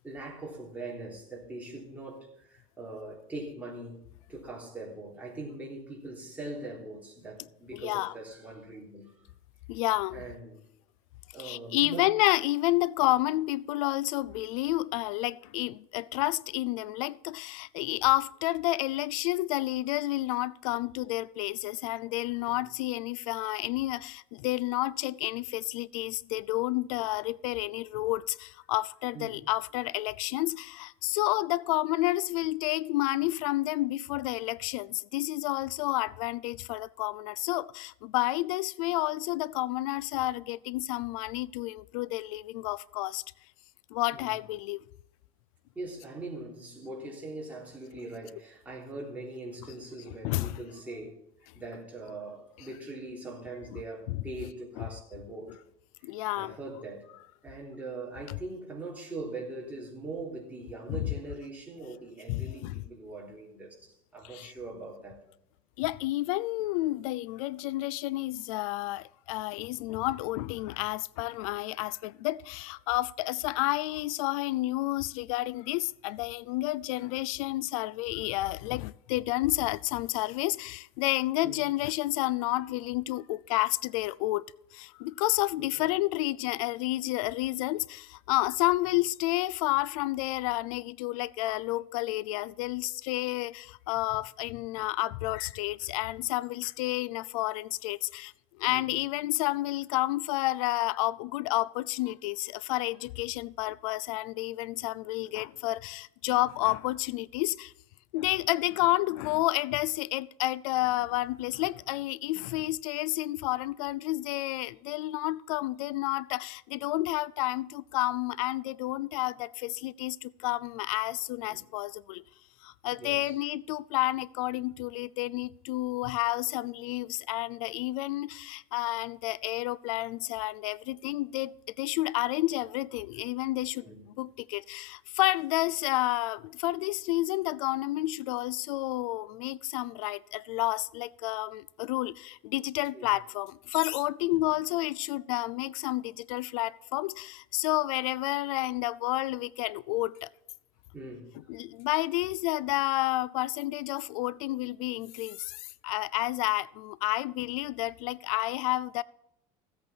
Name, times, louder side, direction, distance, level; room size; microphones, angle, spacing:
voice 1, 0.0-4.0 4.3-9.2 10.1-10.6 11.3-12.1 22.5-22.6 29.1-29.4 44.1-44.3 45.8-51.1 51.5-55.6 56.0-57.0 57.4-65.2 81.4-81.7 85.6-85.9 88.7-88.8 98.7-98.9 121.5-121.6 122.9-123.4 133.8-134.1 142.9-143.1 144.3-144.4 150.9-151.3, right 2 dB, 10° right, 3.6 m, -42 dB
voice 2, 7.7-8.1 9.7-10.2 11.4-43.2 43.9-44.8 50.2-50.6 54.1-54.2 54.8-54.9 56.0-56.6 60.9-61.1 62.3-62.8 64.2-64.5 65.8-84.4 84.7-98.3 98.6-107.7 108.1-122.2 122.6-133.9 134.2-150.3 151.5-159.0, left 18 dB, 90° left, 0.4 m, -30 dB
16.0 x 8.3 x 4.5 m
cardioid pair, 150°, 17 cm